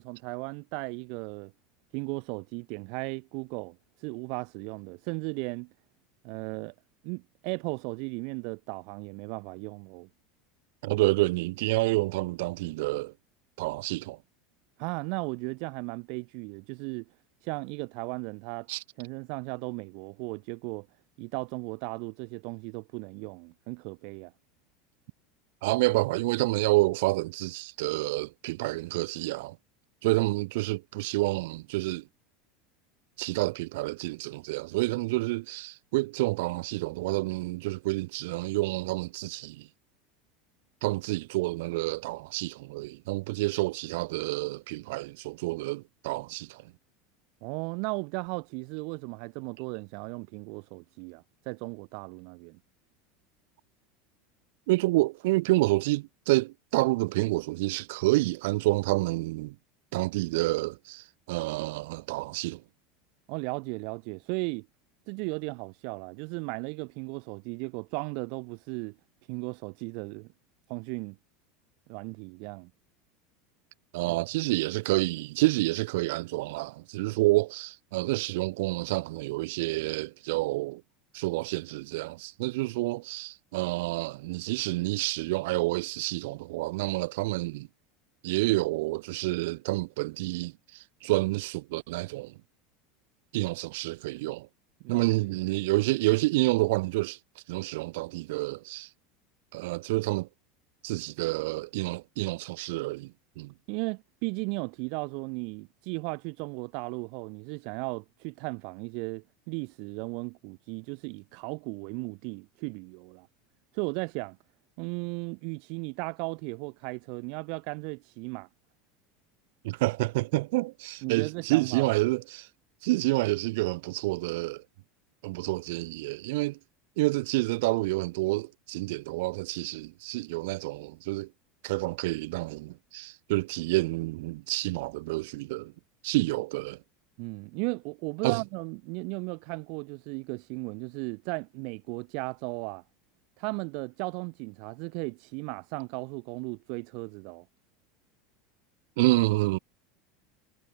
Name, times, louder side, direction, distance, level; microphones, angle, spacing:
voice 1, 0.0-1.5 1.9-3.8 4.0-5.7 6.2-6.7 7.0-10.1 14.8-17.0 17.4-18.7 19.0-20.9 21.2-24.3 47.4-52.6 63.3-64.7 65.1-68.9 69.3-70.3 70.7-71.2 71.9-72.7 74.1-74.2 94.8-95.3 103.7-113.3 113.7-114.4 114.8-118.5 121.0-121.8 137.2-142.8 143.4-147.4, right 38 dB, 60° right, 1.2 m, -36 dB
voice 2, 10.8-13.1 13.6-14.2 18.7-18.8 25.6-29.6 30.0-32.0 33.2-39.7 40.8-46.6 54.7-59.6 59.9-62.6 73.9-80.8 81.1-87.7 88.2-92.4 93.3-94.5 94.9-97.2 97.5-98.9 99.5-100.3 100.8-103.5 119.6-122.5 122.8-124.6 125.2-126.6 127.0-131.3 131.6-135.7 136.0-136.8 138.2-138.4 149.0-149.6, right 21 dB, 75° right, 3.7 m, -28 dB
supercardioid pair, 150°, 0 cm